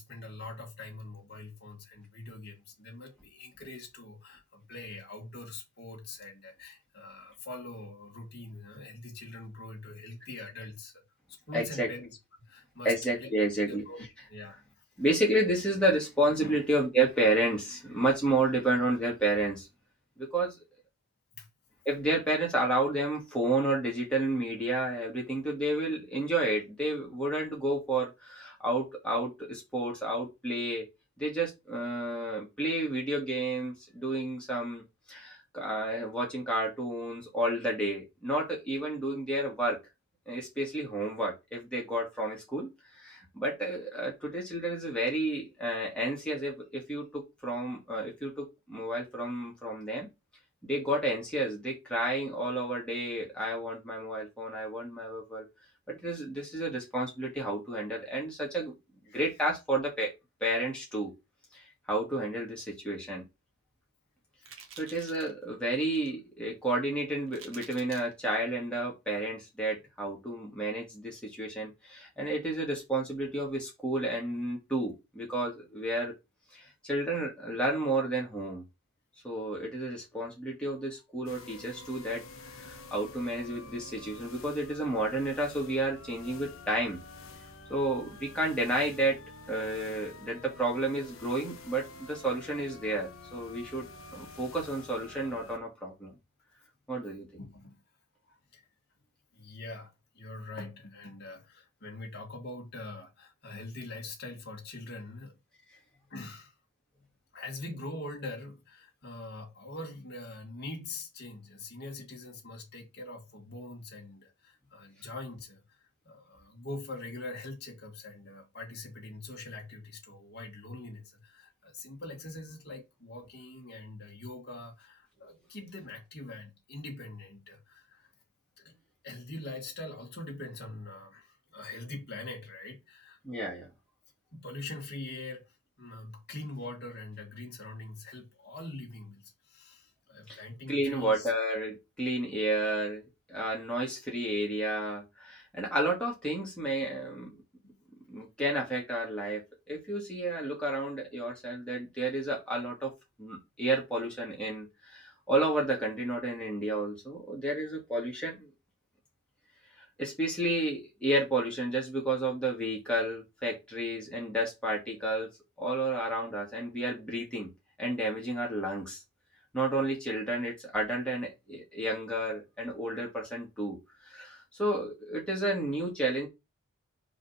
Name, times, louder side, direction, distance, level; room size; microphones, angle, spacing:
voice 1, 0.0-11.0 11.3-12.1 12.5-12.9 13.2-14.8 16.4-16.6 21.3-21.5 59.1-59.2 97.4-97.8 98.3-98.6 99.3-105.4 106.1-106.5 107.3-128.1 128.6-128.7 129.0-133.2 134.3-141.3 147.6-147.8, left 2 dB, 50° left, 2.3 m, -43 dB
voice 2, 11.5-11.9 12.8-13.8 15.0-19.7 20.2-20.6 21.8-30.9 31.2-39.8 40.3-50.1 50.6-55.4 55.9-58.8 59.1-60.1 60.4-61.1 61.5-63.3 64.8-76.1 76.5-78.6 79.2-87.0 87.7-89.2 89.5-96.1 96.9-97.3 115.0-115.1 133.2-133.7 140.3-140.4 140.7-147.4 148.1-152.9 153.2-158.5 159.7-165.3 165.6-167.5 167.8-169.0 169.5-176.3, right 1 dB, 5° left, 2.6 m, -31 dB
sound 1, 63.5-63.7 64.4-65.3 65.7-66.1 66.7-66.8 67.3-68.3, right 6 dB, 65° right, 1.5 m, -49 dB
sound 2, 81.3-95.6, left 3 dB, 70° left, 1.2 m, -49 dB
5.0 x 4.2 x 5.8 m
head